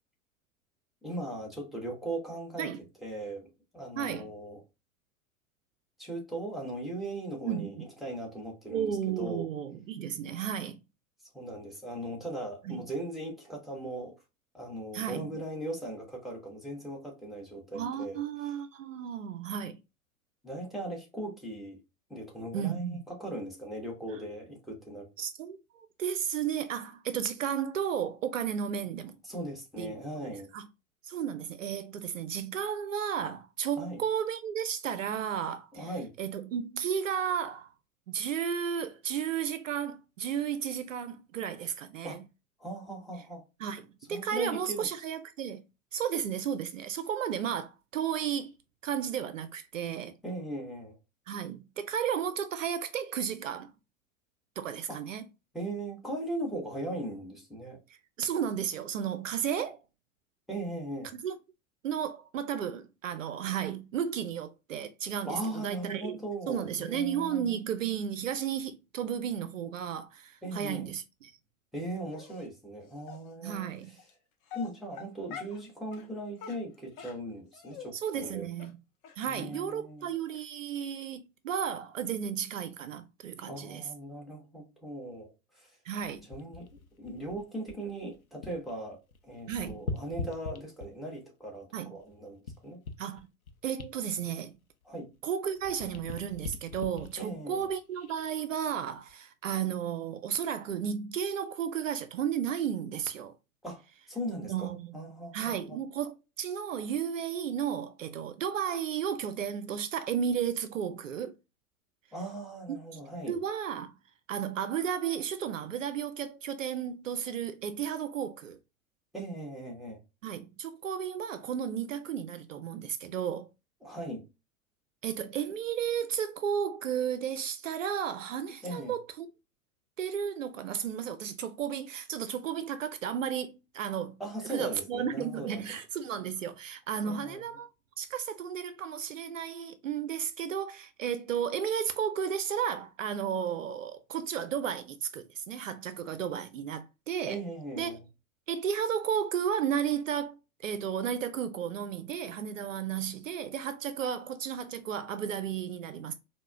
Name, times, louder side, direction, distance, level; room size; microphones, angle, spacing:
voice 1, 1.0-2.7 3.0-4.6 6.0-9.5 11.3-14.1 14.5-18.2 20.4-21.8 22.1-25.1 29.2-30.5 33.8-34.0 35.7-36.1 42.0-42.2 42.6-43.4 44.1-44.9 50.2-51.0 54.9-55.0 55.5-57.8 60.5-61.1 65.3-67.6 70.4-70.9 71.7-74.0 74.5-78.5 79.3-80.1 83.4-85.7 86.3-86.7 87.0-89.0 89.2-92.8 94.8-95.1 97.2-97.7 103.6-103.8 104.1-105.8 112.1-113.4 119.1-120.0 123.8-124.2 128.6-128.9 134.2-135.6 137.0-137.4 147.3-148.0, right 1 dB, ahead, 1.1 m, -39 dB
voice 2, 4.0-4.3 7.4-7.9 8.7-10.8 12.6-12.8 14.9-15.3 17.7-19.8 22.5-23.0 25.2-29.2 29.8-30.0 30.2-30.7 31.0-35.9 36.2-37.7 38.1-42.2 43.6-45.6 45.9-48.5 48.8-50.2 51.3-53.7 54.6-55.3 58.2-59.8 61.2-61.3 61.8-66.2 66.5-71.3 73.4-73.9 78.0-78.7 79.2-83.9 85.8-86.3 89.5-89.8 91.7-91.9 93.0-93.3 93.6-94.5 95.2-103.3 104.4-104.9 105.3-111.4 112.7-113.0 113.3-114.0 114.3-118.6 120.2-123.5 125.0-129.3 130.0-134.2 134.4-137.7 138.0-147.4 147.8-148.0 148.5-156.1, right 8 dB, 65° right, 0.5 m, -33 dB
Dog, 72.1-72.5 73.1-73.2 74.0-74.1 74.5-75.6 75.9-76.1 76.4-77.9 78.2-78.3 78.6-78.7 79.0-79.2 79.5-79.6 80.0-80.1 80.3-80.4, left 6 dB, 20° left, 0.4 m, -45 dB
sound 1, 86.0-88.7 89.0-91.2 91.7-95.3 95.5-98.3 98.9-99.1, left 3 dB, 85° left, 0.6 m, -43 dB
4.6 x 2.1 x 2.3 m
figure-of-eight pair, 90°, 41 cm